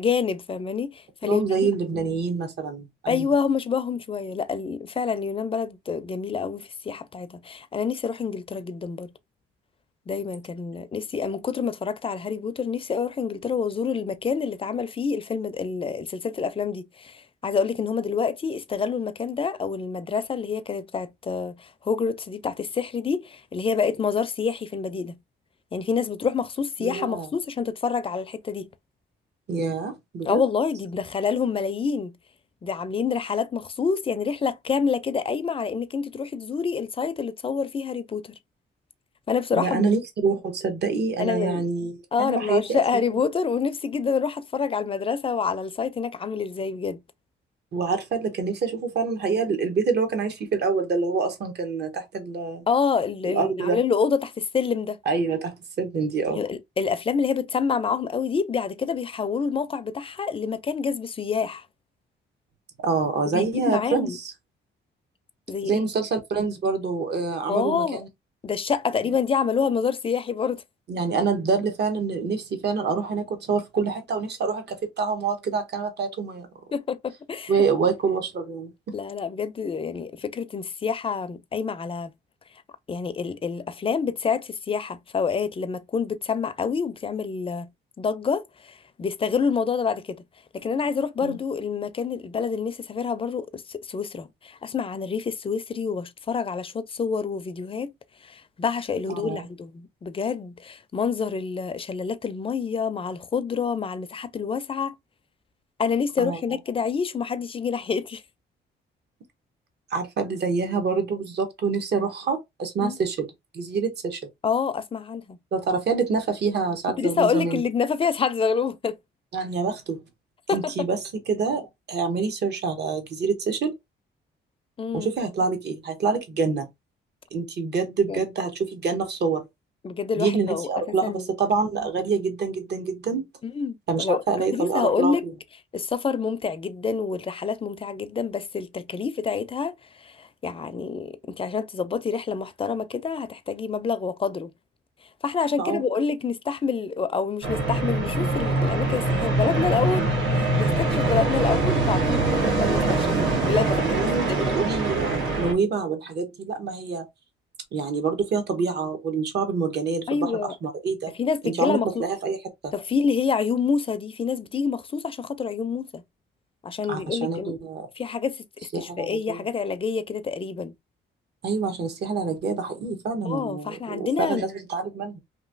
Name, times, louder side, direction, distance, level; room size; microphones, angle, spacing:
voice 1, 0.0-1.4 3.1-9.1 10.1-25.2 25.7-28.7 30.2-32.1 32.6-38.3 39.3-40.0 41.2-41.6 42.1-47.0 52.7-55.0 56.3-61.6 63.3-64.2 65.5-65.8 67.5-68.0 68.4-70.6 76.7-77.6 78.9-82.1 82.9-87.7 88.0-90.2 90.5-97.9 98.2-105.0 105.8-108.2 112.8-113.0 114.4-115.4 117.0-119.0 120.5-120.9 124.8-125.1 128.1-128.2 129.8-130.7 131.0-131.2 133.4-134.2 134.5-135.2 135.7-144.5 145.2-154.6 160.1-160.5 161.2-162.0 162.7-166.0 166.6-167.5 168.0-168.5 168.8-170.7 173.2-174.4, left 6 dB, 30° left, 0.4 m, -27 dB
voice 2, 1.2-3.3 26.8-27.3 29.5-30.4 39.5-41.9 42.2-42.8 47.7-52.7 53.2-53.8 55.1-56.4 62.8-64.3 65.6-68.1 70.9-74.7 75.0-76.5 77.5-78.7 91.2-91.4 99.1-99.4 106.2-106.4 109.9-113.3 113.5-114.2 115.5-117.6 119.3-120.0 120.5-121.0 121.3-123.7 124.9-126.7 127.3-129.5 130.1-133.2 133.9-135.1 145.6-145.8 153.7-157.0 157.7-161.1 161.4-162.4 162.6-162.7 166.9-167.9 168.7-169.5 171.4-175.2, right 4 dB, 55° right, 1.0 m, -26 dB
sound 1, 147.4-155.5, right 2 dB, 80° right, 1.3 m, -23 dB
3.0 x 2.6 x 2.5 m
cardioid pair, 90°, 20 cm